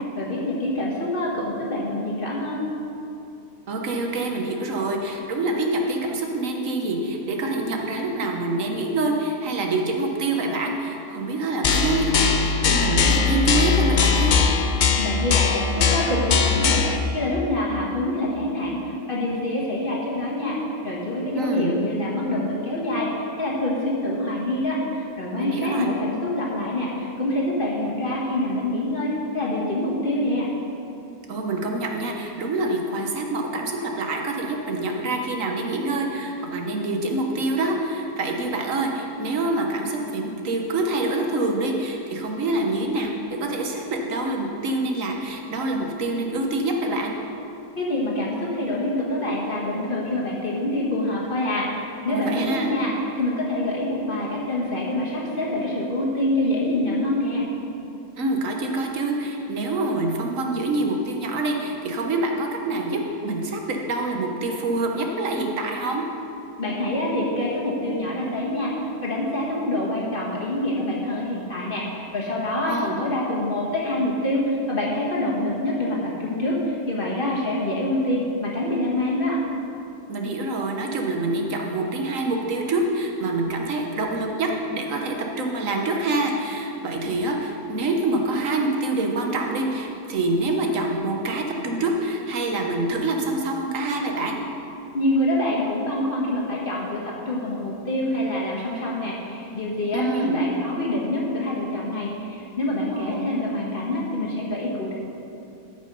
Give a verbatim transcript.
và viết nhật ký cảm xúc á, cũng giúp bạn nhận diện rõ hơn. Ok, ok, mình hiểu rồi. Đúng là viết nhật ký cảm xúc nên ghi gì để có thể nhận ra lúc nào mình nên nghỉ ngơi hay là điều chỉnh mục tiêu vậy bạn? Không biết là có đúng không? Mình ghi chú ý không vậy bạn? Bạn ghi lại cảm xúc á, cũng như là lúc nào hào hứng hay là chán nản và điều gì đã xảy ra trước đó nha. Rồi chú ý cái dấu hiệu như là mất động lực kéo dài hay là thường xuyên tự hoài nghi đó. Rồi quan sát lại cảm xúc lặp lại nè, cũng sẽ giúp bạn nhận ra khi nào nên nghỉ ngơi hay là điều chỉnh mục tiêu nè. Ồ, mình công nhận nha, đúng là việc quan sát mẫu cảm xúc lặp lại có thể giúp mình nhận ra khi nào nên nghỉ ngơi hoặc là nên điều chỉnh mục tiêu đó. Vậy như bạn ơi, nếu mà cảm xúc về mục tiêu cứ thay đổi thất thường đi thì không biết làm như thế nào để có thể xác định đâu là mục tiêu nên làm, đâu là mục tiêu nên ưu tiên nhất vậy bạn? Cái việc mà cảm xúc thay đổi liên tục với bạn là bình thường khi mà bạn tìm hướng đi phù hợp thôi à. Nếu bạn vậy ha nha, thì mình có thể gợi ý một vài cách đơn giản để mà sắp xếp lại cái sự ưu tiên cho dễ nhìn nhận hơn nè. Ừ, có chứ, có chứ. Nếu mà mình phân vân giữa nhiều mục tiêu nhỏ đi thì không biết bạn có cách nào giúp mình xác định đâu là mục tiêu phù hợp nhất với lại hiện tại không? Bạn hãy á, liệt kê các mục tiêu nhỏ lên giấy nha và đánh giá cái mức độ quan trọng và ý nghĩa của bản thân ở hiện tại nè. Rồi sau đó Ờ, chọn tối đa từ một tới hai mục tiêu mà bạn thấy có động lực nhất để mà tập trung trước. Như vậy đó sẽ dễ ưu tiên mà tránh bị lan man đó. mình hiểu rồi, nói chung là mình nên chọn một đến hai mục tiêu trước mà mình cảm thấy động lực nhất để có thể tập trung mà làm trước ha. Vậy thì á, nếu như mà có hai mục tiêu đều quan trọng đi thì nếu mà chọn một cái tập trung trước hay là mình thử làm song song cả hai vậy bạn? Nhiều người đó bạn cũng băn khoăn khi mà phải chọn giữa tập trung vào một mục tiêu hay là làm song song nè. Điều gì Ừ. á khiến bạn có quyết định nhất giữa hai lựa chọn này? Nếu mà bạn kể thêm về hoàn cảnh á, thì mình sẽ gợi ý cụ thể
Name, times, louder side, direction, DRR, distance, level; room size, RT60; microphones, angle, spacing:
voice 1, 0.1-2.7 15.0-20.6 20.8-23.1 23.4-30.5 47.8-51.7 52.0-57.4 66.6-79.4 94.9-104.9, left 1 dB, 35° left, -4 dB, 1.7 m, -26 dB
voice 2, 3.7-14.4 21.4-21.7 25.4-25.9 31.3-47.1 52.1-52.7 58.2-66.1 72.6-73.0 80.1-94.4 99.9-100.4 102.9-103.3, right 2 dB, 65° right, 2 dB, 1.4 m, -26 dB
sound 1, 11.6-17.0, left 5 dB, 80° left, 0.4 m, -20 dB
13.0 x 5.4 x 5.5 m, 2.8 s
omnidirectional pair, 1.5 m